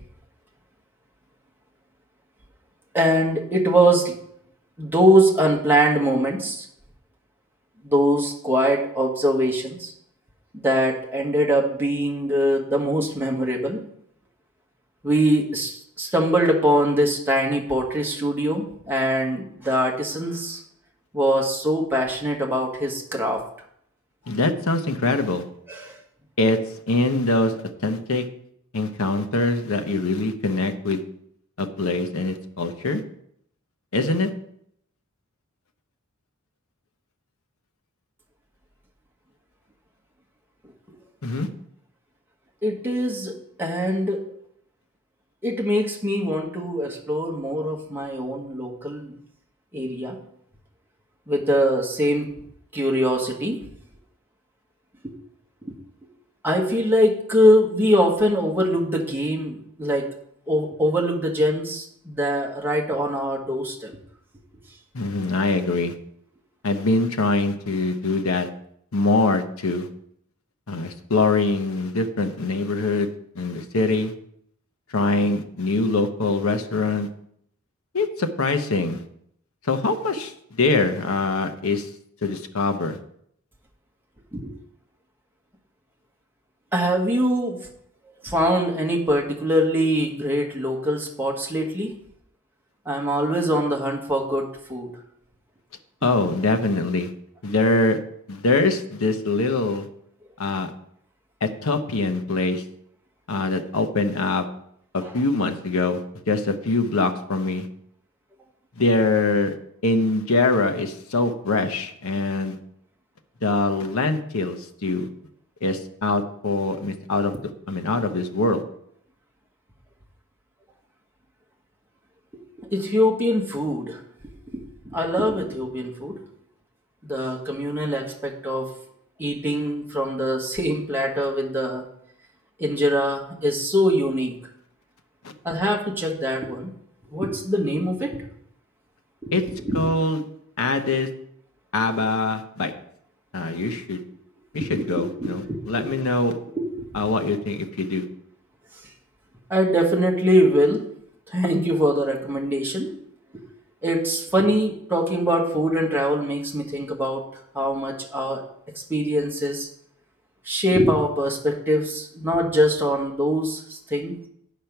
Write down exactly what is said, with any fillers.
And it was those unplanned moments, those quiet observations that ended up being uh, the most memorable. We s- stumbled upon this tiny pottery studio, and the artisans was so passionate about his craft. That sounds incredible. It's in those authentic encounters that you really connect with a place and its culture, isn't it? Hmm. It is, and it makes me want to explore more of my own local area with the same curiosity. I feel like uh, we often overlook the game, like o- overlook the gems that right on our doorstep. Hmm, I agree. I've been trying to do that more too, uh, exploring different neighborhoods in the city, trying new local restaurants. It's surprising. So, how much there uh, is to discover? Have you f- found any particularly great local spots lately? I'm always on the hunt for good food. Oh, definitely. There, there's this little uh, Ethiopian place uh, that opened up a few months ago, just a few blocks from me. Their injera is so fresh, and the lentil stew is out for I mean, it's out of the I mean out of this world. Ethiopian food. I love Ethiopian food. The communal aspect of eating from the same platter with the injera is so unique. I'll have to check that one. What's the name of it? It's called Addis Ababa Bites. Uh, you should you should go. You know, let me know uh, what you think if you do. I definitely will. Thank you for the recommendation. It's funny talking about food and travel makes me think about how much our experiences shape our perspectives, not just on those things.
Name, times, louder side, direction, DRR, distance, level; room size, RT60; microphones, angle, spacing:
voice 1, 2.9-4.1 4.8-6.6 7.8-9.9 10.5-13.8 15.0-20.6 21.1-23.4 25.7-26.0 42.6-44.2 45.4-49.2 49.7-50.2 51.3-52.3 52.7-53.6 55.0-55.1 55.6-55.7 56.4-60.1 60.5-63.9 84.3-84.5 86.7-87.6 88.2-92.0 92.8-94.9 122.3-124.0 124.5-124.6 124.9-126.2 127.0-128.7 129.2-131.9 132.6-134.4 135.4-136.7 137.1-138.2 139.2-139.8 144.6-145.9 146.6-146.9 149.5-150.8 151.3-152.9 153.8-157.2 157.5-158.4 158.9-159.7 160.4-164.1, equal, 10° right, -1 dB, 1.3 m, -23 dB
voice 2, 24.3-25.4 26.4-27.5 27.8-28.3 28.7-31.0 31.6-33.0 33.9-34.3 41.2-41.5 64.9-65.9 66.6-68.5 68.9-69.9 70.7-73.1 73.3-74.1 74.9-77.1 77.9-79.0 79.6-81.9 82.2-83.0 96.0-97.1 97.4-98.0 98.3-99.9 100.4-100.7 101.4-102.6 103.3-104.4 104.9-107.7 108.8-109.5 109.8-112.6 113.4-115.1 115.6-117.4 117.7-118.6 135.2-135.3 139.3-139.4 139.7-140.2 140.6-141.1 141.7-142.7 143.3-144.0 144.5-146.4 146.9-148.0, left 3 dB, 75° left, 7 dB, 0.9 m, -23 dB
9.0 x 5.0 x 5.9 m, 0.70 s
head